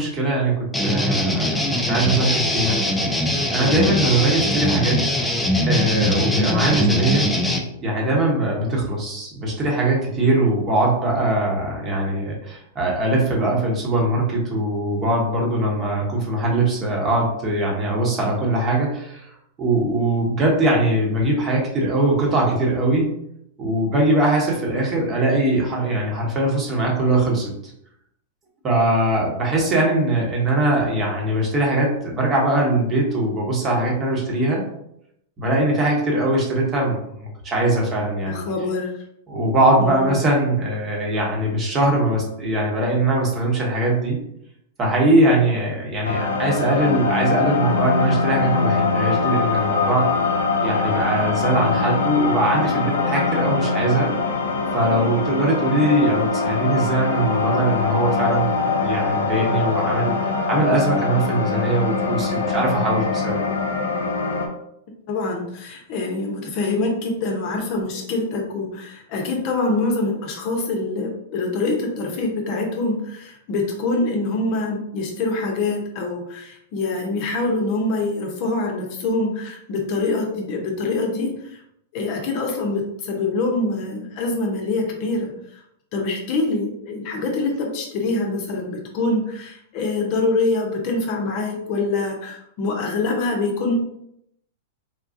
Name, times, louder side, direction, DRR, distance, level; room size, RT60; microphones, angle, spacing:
voice 1, 0.0-1.6 1.9-2.8 3.5-5.1 5.6-7.3 7.8-19.3 19.6-23.1 23.6-27.5 28.6-34.6 35.4-38.4 39.3-44.2 44.8-50.1 50.6-54.1 54.7-58.5 58.8-63.4, right 1 dB, 25° right, -2 dB, 1.1 m, -21 dB
sound 1, 0.7-7.6, left 1 dB, 5° left, 0.5 m, -22 dB
voice 2, 38.3-38.9 39.8-40.1 65.1-81.3 81.9-85.3 85.9-93.7, left 2 dB, 50° left, 1 dB, 0.7 m, -25 dB
sound 2, 46.0-64.5, left 4 dB, 85° left, 0.5 m, -23 dB
3.7 x 2.3 x 2.6 m, 0.76 s
hypercardioid pair, 120°, 0 cm